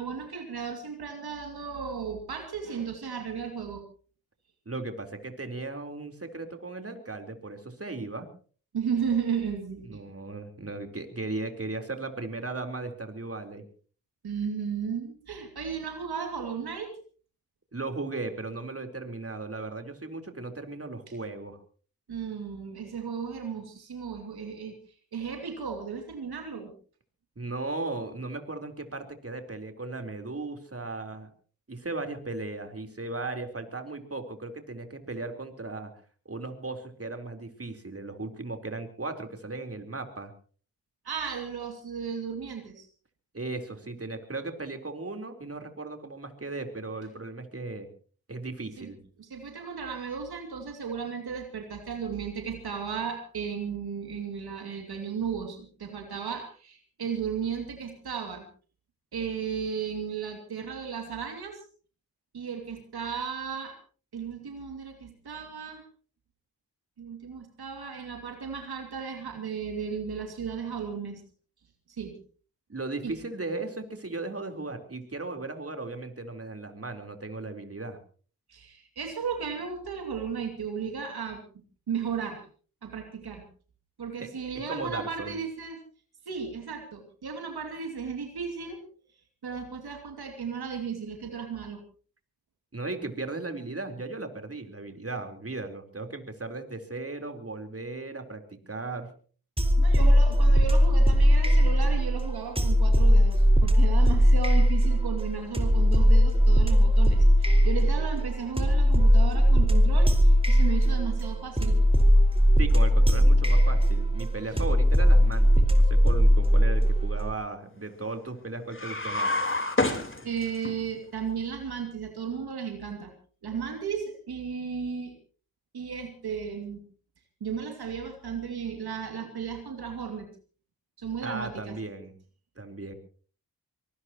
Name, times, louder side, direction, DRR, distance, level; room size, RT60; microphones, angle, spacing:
voice 1, 0.0-3.9 8.7-10.0 14.2-17.0 21.1-21.2 22.1-24.8 25.1-26.7 41.0-42.9 48.8-48.9 49.2-58.5 59.1-61.6 62.3-63.8 64.1-65.8 67.0-71.2 71.9-72.2 73.0-73.1 78.5-81.4 81.9-82.4 82.8-83.5 84.0-85.8 86.3-88.8 89.4-91.8 99.8-111.8 114.5-114.6 120.2-123.1 123.4-125.2 125.7-126.8 127.4-130.3 131.0-131.8, right 6 dB, 85° right, 4 dB, 2.6 m, -35 dB
voice 2, 4.7-8.3 9.9-13.6 17.7-21.6 27.4-31.3 31.7-35.9 36.3-40.3 43.3-47.9 48.3-49.0 72.7-78.0 84.2-84.3 84.7-85.4 92.7-99.1 112.6-119.3 131.2-132.1 132.6-132.9, right 3 dB, 40° right, 5 dB, 4.0 m, -36 dB
sound 1, 99.6-117.3, equal, 15° right, 4.6 m, -20 dB
sound 2, 118.7-120.7, left 2 dB, 35° left, 4.1 m, -28 dB
24.5 x 19.0 x 3.0 m, 0.41 s
cardioid pair, 40°, 37 cm